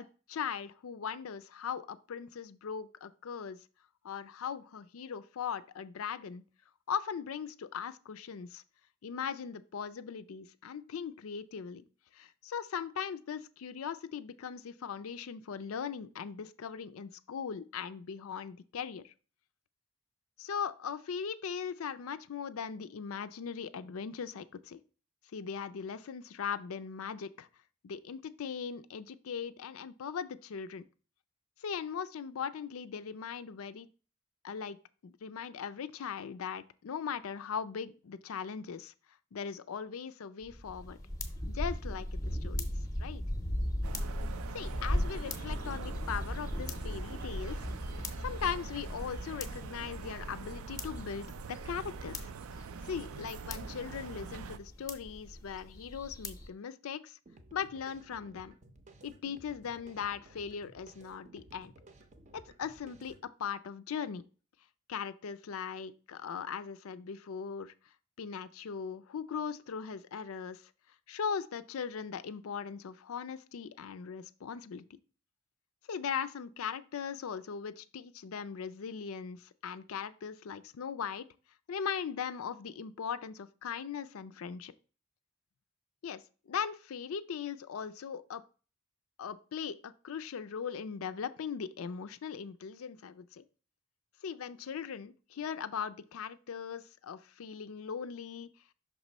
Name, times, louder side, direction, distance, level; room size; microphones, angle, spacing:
voice 1, 0.0-3.6 4.0-6.4 6.9-8.6 9.0-11.9 12.1-19.1 20.4-24.8 25.3-27.5 27.8-30.8 31.6-33.9 34.4-34.8 35.0-38.9 39.3-41.0 41.5-42.7 43.0-43.2 44.5-47.7 48.2-52.3 52.8-57.2 57.5-58.6 59.0-61.7 62.4-63.1 63.4-64.2 64.9-67.7 68.2-70.6 71.1-74.8 75.9-81.2 81.7-84.7 86.0-88.4 89.2-93.4 94.2-98.5, left 7 dB, 90° left, 0.4 m, -39 dB
sound 1, 40.4-56.5, left 1 dB, 15° left, 0.6 m, -38 dB
sound 2, 43.8-54.6, right 6 dB, 90° right, 0.4 m, -45 dB
sound 3, 57.3-63.2, right 1 dB, 35° right, 0.5 m, -57 dB
5.9 x 3.0 x 5.2 m
head